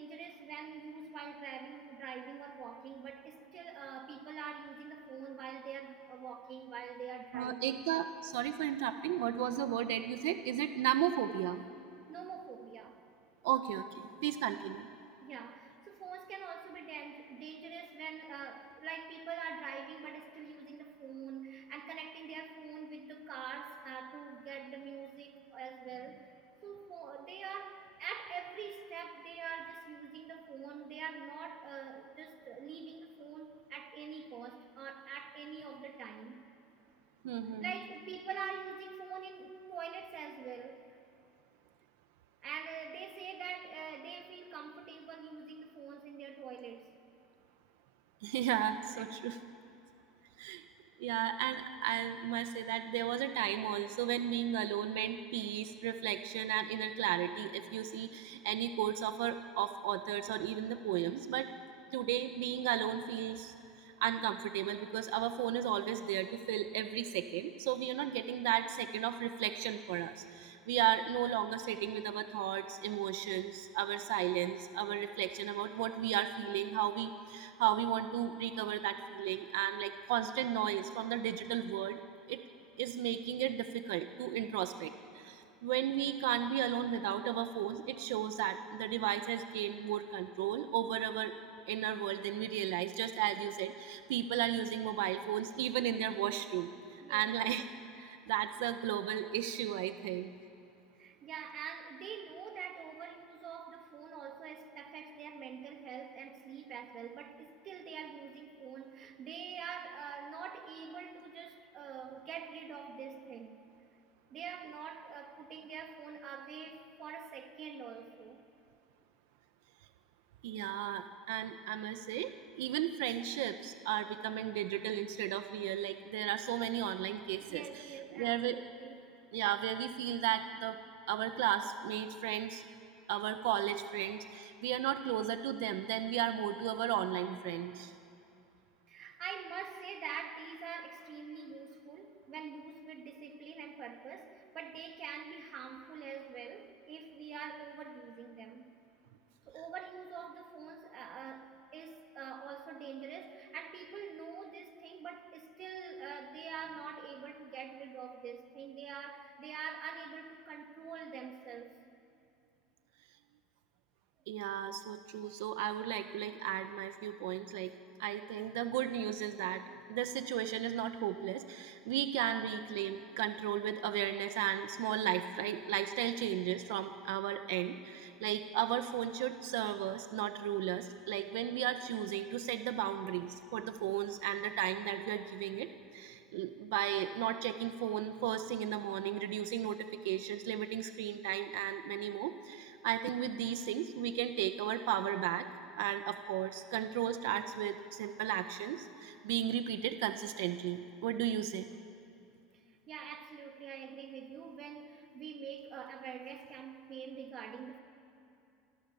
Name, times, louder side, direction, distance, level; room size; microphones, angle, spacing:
voice 1, 0.0-7.8 12.1-13.0 14.1-14.3 15.2-26.3 26.6-36.4 37.6-40.8 42.4-46.9 48.9-49.1 97.0-97.3 101.0-113.7 114.3-118.4 127.5-129.0 138.9-148.6 149.5-161.7 202.5-207.8, right 7 dB, 30° right, 2.4 m, -46 dB
voice 2, 7.3-11.6 13.4-14.9 37.2-37.7 48.2-49.4 50.4-50.6 51.0-61.5 61.9-63.5 64.0-82.0 82.3-82.4 82.8-91.3 91.7-97.6 98.0-100.3 120.4-122.3 122.6-127.9 128.1-128.6 129.3-130.8 131.1-132.6 133.1-137.9 164.3-167.7 168.0-169.6 169.9-189.8 190.0-195.5 195.8-201.7, right 12 dB, 80° right, 1.3 m, -34 dB
28.5 x 27.0 x 7.2 m
cardioid pair, 170°, 0 cm